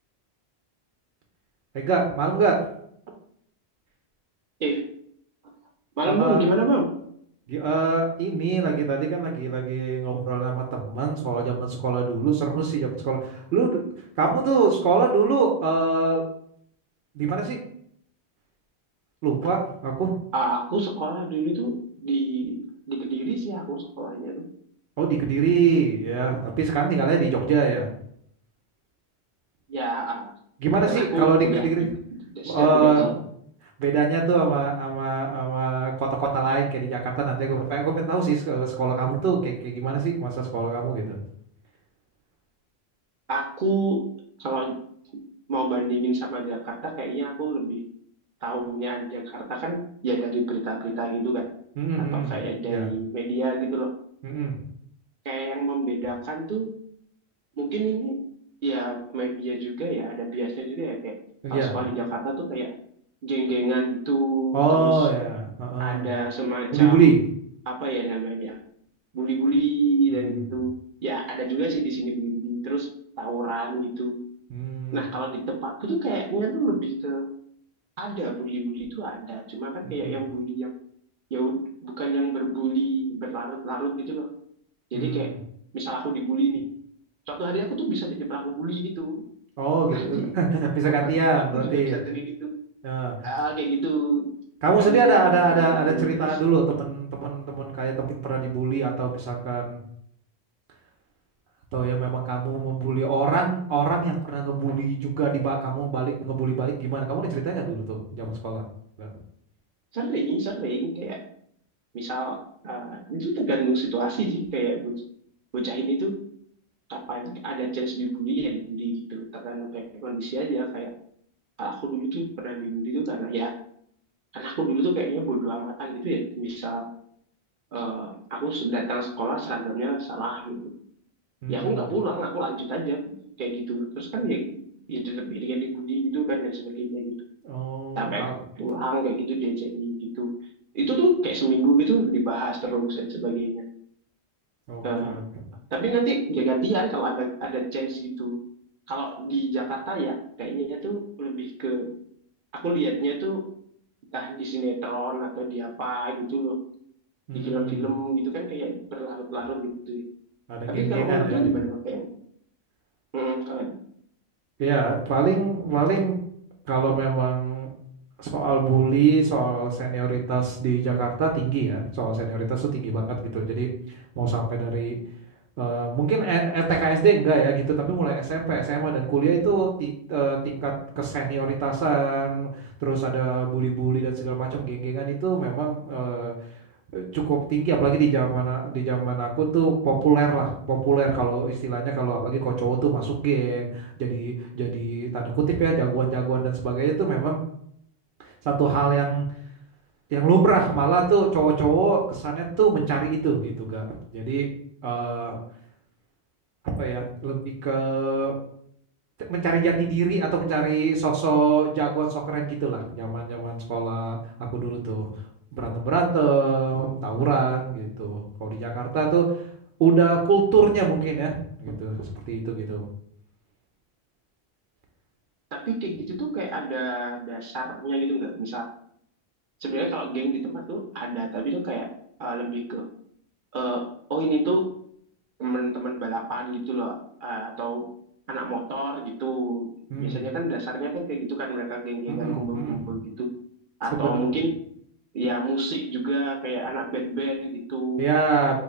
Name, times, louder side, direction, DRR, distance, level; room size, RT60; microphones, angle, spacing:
voice 1, 1.7-2.6 6.1-6.4 7.5-13.8 14.2-16.2 17.2-17.6 19.2-20.1 25.0-27.9 30.6-31.8 32.4-33.1 33.8-41.2 51.8-52.3 52.7-52.9 54.2-54.6 61.4-61.8 64.5-66.1 66.7-67.2 74.5-75.0 79.8-80.2 84.9-85.3 89.6-92.0 92.8-93.2 94.6-99.8 101.7-108.6 109.0-109.1 131.4-131.8 137.4-138.4 144.7-145.2 157.3-157.8 160.5-161.4 164.6-166.2 166.7-167.7 168.2-175.0 175.6-186.3 186.9-197.4 198.4-199.3 200.1-203.8 204.1-204.5 204.8-205.4 206.8-208.4 209.3-215.1 215.5-219.4 219.8-222.9 239.9-240.2 242.1-242.8 243.9-244.2 248.0-248.6, right 5 dB, 90° right, 1 dB, 0.9 m, -24 dB
voice 2, 6.0-6.9 20.3-24.5 27.4-27.5 29.7-30.3 30.8-33.1 43.3-44.1 44.4-44.8 45.1-45.2 45.5-47.8 48.4-51.5 52.0-53.9 55.3-56.7 57.6-58.2 58.6-61.2 61.5-62.7 63.2-65.1 65.8-67.1 67.7-68.6 69.1-70.8 71.0-72.9 73.2-74.2 74.9-77.3 78.0-80.7 81.3-84.3 84.9-85.3 85.7-86.7 87.3-89.2 89.9-90.4 90.9-91.2 91.5-92.5 93.2-94.3 94.8-96.4 109.9-111.2 111.9-115.0 115.5-116.2 116.9-120.9 121.6-123.5 124.3-126.9 127.7-130.7 131.5-133.1 133.4-134.6 134.9-137.2 138.0-138.3 138.6-140.3 140.7-143.6 144.8-145.2 145.7-148.4 148.9-151.9 152.5-153.4 154.1-156.6 157.3-160.0 160.7-162.2 163.1-163.7 225.5-228.7 229.6-231.9 232.2-232.9 233.5-234.7 235.4-237.8 238.3-239.7 240.0-243.3 243.8-244.5 245.1-248.0, right 2 dB, 60° right, 2 dB, 0.7 m, -28 dB
2.9 x 2.3 x 4.2 m, 0.66 s
omnidirectional pair, 1.1 m